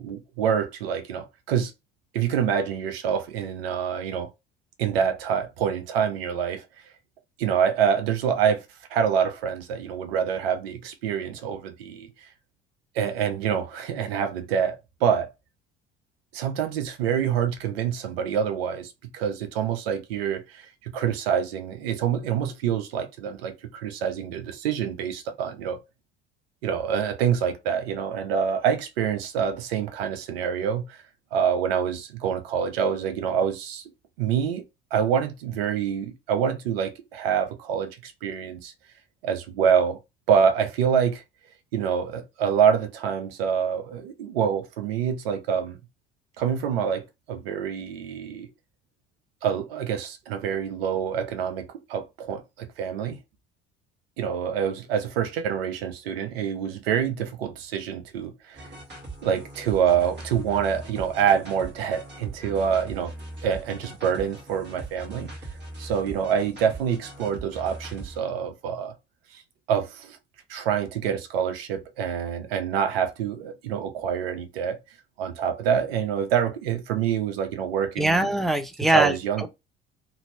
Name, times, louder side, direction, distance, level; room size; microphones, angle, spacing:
voice 1, 0.0-1.7 2.1-4.3 4.8-6.6 7.4-8.6 8.9-12.3 12.9-15.3 16.3-25.8 26.6-31.0 31.3-33.9 34.2-34.6 34.9-38.7 39.2-40.0 40.3-41.2 41.7-45.8 46.4-48.5 49.4-53.2 54.2-58.7 59.2-63.1 63.4-65.3 65.8-68.9 69.3-69.4 69.7-70.2 70.5-74.8 75.2-78.3 78.9-79.5, right 8 dB, 75° right, 0.7 m, -26 dB
sound 1, 58.5-68.2, right 2 dB, 35° right, 1.7 m, -40 dB
voice 2, 78.0-79.5, right 1 dB, ahead, 0.5 m, -22 dB
2.9 x 2.7 x 2.8 m
hypercardioid pair, 60°, 30 cm